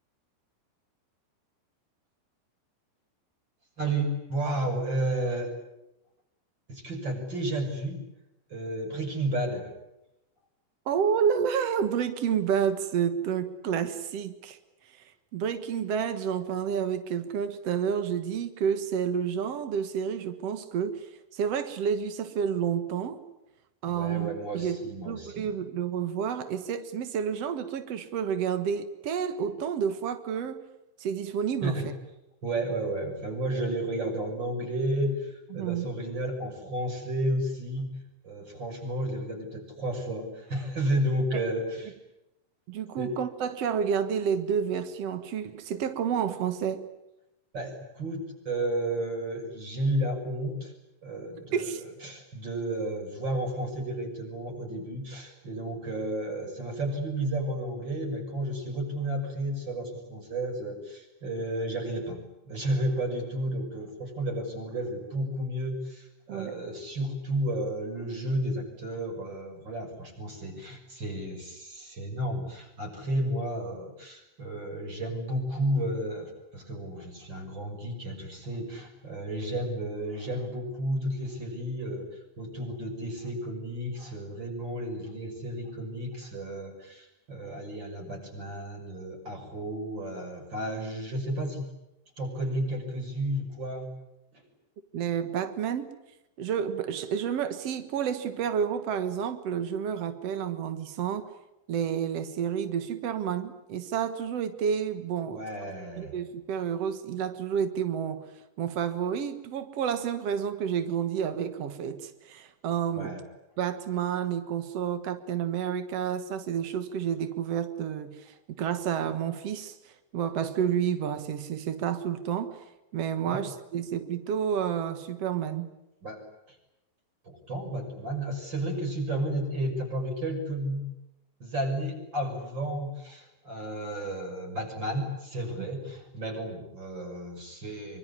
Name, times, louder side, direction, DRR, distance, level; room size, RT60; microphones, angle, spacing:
voice 1, 3.8-5.5 6.7-8.0 8.5-9.7 23.8-25.5 31.6-31.9 32.4-41.9 43.0-43.2 47.5-50.7 51.0-51.7 52.0-62.2 62.4-91.7 92.2-93.9 94.3-94.4 105.3-106.2 112.9-113.2 123.2-123.5 126.0-126.2 126.5-126.6 127.2-130.8 131.4-138.0, right 1 dB, 25° right, 3 dB, 6.7 m, -32 dB
voice 2, 10.8-14.6 15.0-23.2 23.8-30.6 31.0-31.8 35.5-35.9 42.7-46.9 51.5-51.8 66.3-66.5 94.9-95.9 96.4-101.3 101.7-105.4 106.0-108.3 108.6-113.1 113.6-122.6 122.9-125.7 135.6-135.7, right 8 dB, 85° right, 10 dB, 1.3 m, -30 dB
24.5 x 24.5 x 9.9 m, 0.90 s
omnidirectional pair, 5.2 m